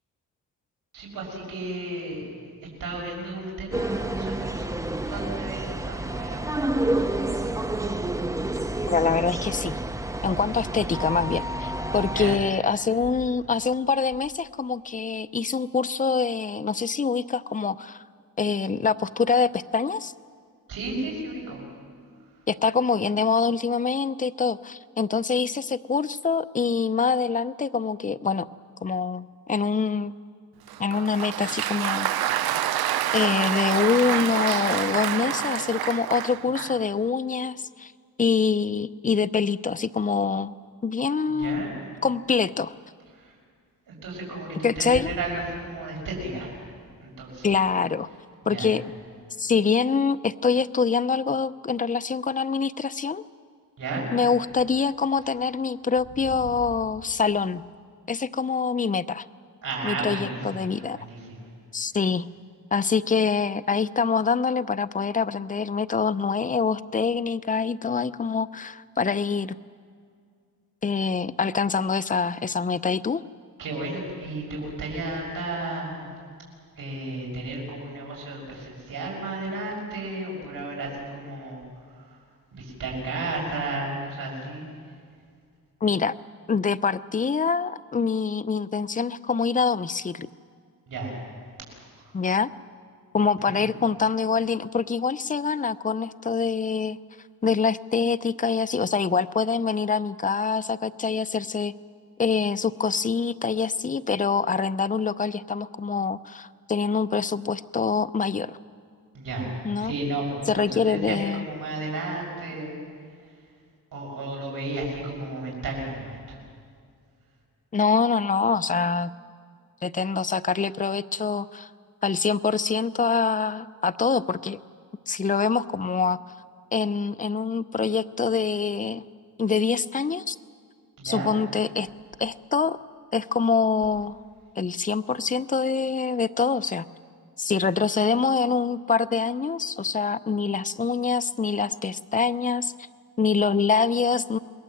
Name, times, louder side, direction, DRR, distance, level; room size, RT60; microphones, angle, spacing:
voice 1, 0.9-2.3 2.8-7.7 12.1-12.6 20.7-21.6 41.3-41.7 43.1-43.3 43.9-46.7 47.0-47.5 48.4-48.8 53.8-54.0 56.1-56.5 59.6-61.5 73.6-76.1 76.7-82.2 82.5-84.7 90.9-91.2 92.0-92.2 93.5-93.7 109.1-112.7 113.3-113.4 113.9-116.4 131.0-131.3, right 2 dB, 65° right, -2 dB, 6.5 m, -33 dB
sound 1, 3.7-12.4, right 1 dB, 10° right, 0.9 m, -29 dB
voice 2, 8.9-9.8 10.2-18.0 18.4-20.1 22.5-28.5 28.8-30.1 30.8-32.1 33.1-37.9 38.2-40.5 40.8-41.7 42.0-42.7 44.6-45.1 47.4-48.1 48.5-48.8 49.4-53.2 54.1-57.6 58.1-59.2 59.8-61.0 61.7-62.3 62.7-69.6 70.8-73.2 85.8-86.2 86.5-90.3 92.1-92.5 93.1-97.0 97.4-101.7 102.2-108.5 109.6-109.9 110.5-111.4 117.7-119.1 119.8-121.7 122.0-124.6 125.1-126.2 126.7-129.1 129.4-130.4 131.0-131.9 132.2-132.8 133.1-134.2 134.6-136.9 137.4-142.7 143.2-144.4, left 5 dB, 20° left, 14 dB, 0.6 m, -25 dB
Applause, 30.7-36.9, right 11 dB, 85° right, 0.8 m, -27 dB
27.5 x 21.0 x 7.8 m, 2.1 s
cardioid pair, 110°, 36 cm